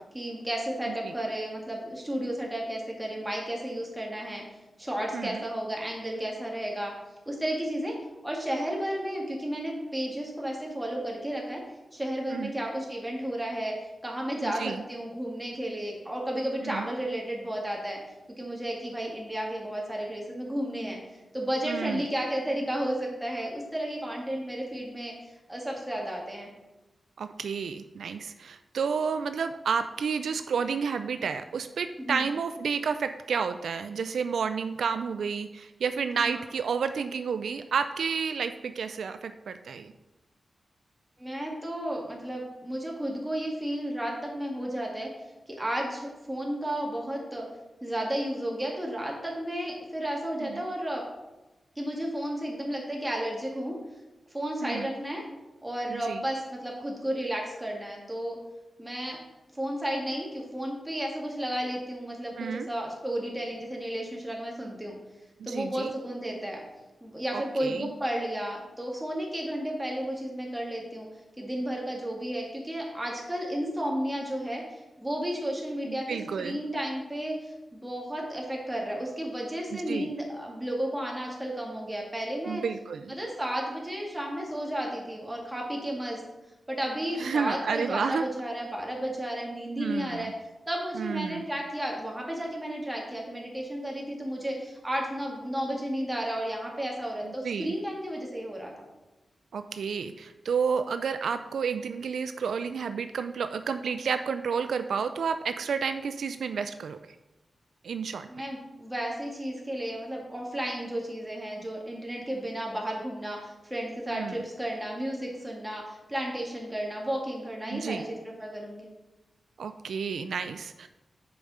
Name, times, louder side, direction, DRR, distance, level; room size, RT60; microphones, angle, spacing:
voice 1, 0.1-4.4 4.8-6.9 7.3-8.0 8.2-11.6 11.9-13.7 14.0-18.0 18.4-26.5 32.0-32.3 36.1-36.4 41.2-45.1 45.5-47.5 47.8-51.0 51.8-53.8 54.3-55.2 55.6-58.4 58.8-59.2 59.5-65.0 65.4-66.6 67.0-71.1 71.4-82.6 83.1-86.2 86.7-90.3 90.7-98.7 108.3-118.9, right 1 dB, 10° right, -1 dB, 2.0 m, -33 dB
voice 2, 5.1-5.4 12.3-12.6 14.4-14.8 16.6-16.9 21.6-22.0 27.2-39.9 50.4-50.6 54.6-54.9 55.9-56.3 62.4-62.7 65.4-65.9 67.3-67.9 75.9-76.6 79.7-80.1 82.5-83.1 87.2-88.2 89.8-90.3 90.9-91.4 97.4-97.7 99.5-107.0 107.8-108.3 114.1-114.4 117.7-118.0 119.6-120.9, right 6 dB, 90° right, 10 dB, 0.3 m, -31 dB
6.9 x 4.9 x 5.4 m, 1.0 s
wide cardioid pair, 95°, 0 cm